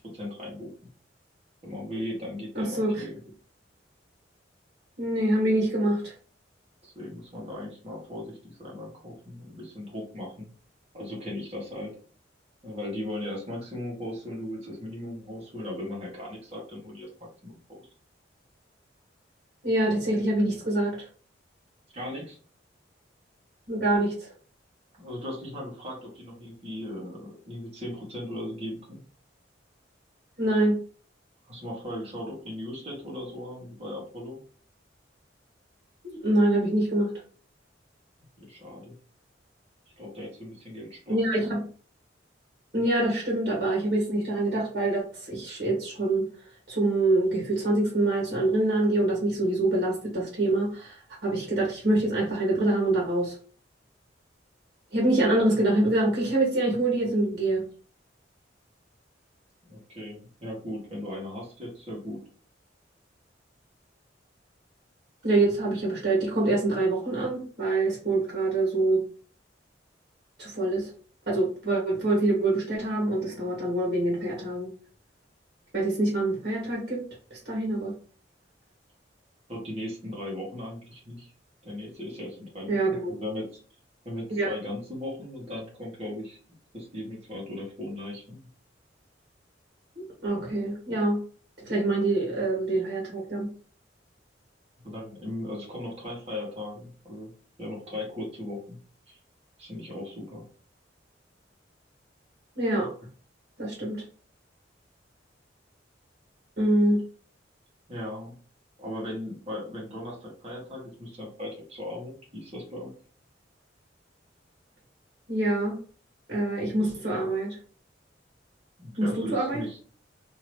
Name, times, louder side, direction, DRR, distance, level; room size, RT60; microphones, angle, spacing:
voice 1, 0.1-0.7 1.6-3.2 6.8-10.5 10.9-11.9 12.6-17.8 21.9-22.4 25.0-29.0 31.5-34.4 38.4-38.9 40.0-41.3 59.6-62.2 79.5-81.3 81.6-83.6 84.0-86.4 86.7-88.5 94.8-97.3 97.6-98.8 99.1-99.2 99.6-100.4 107.9-108.3 108.8-112.9 118.8-119.8, left 1 dB, 35° right, -3 dB, 1.4 m, -37 dB
voice 2, 2.5-3.0 5.0-6.1 19.6-20.9 23.7-24.3 30.4-30.8 36.0-37.1 41.1-41.6 42.7-46.2 46.7-50.9 51.2-53.4 54.9-57.6 65.2-69.0 70.4-70.9 71.3-74.7 75.7-77.0 77.3-77.9 82.7-83.1 84.3-84.5 90.2-91.2 91.6-93.5 102.6-102.9 103.6-104.0 106.6-107.0 115.3-115.8 116.3-117.6 119.0-119.6, right 2 dB, 55° right, -4 dB, 1.4 m, -25 dB
2.8 x 2.8 x 3.2 m, 0.41 s
head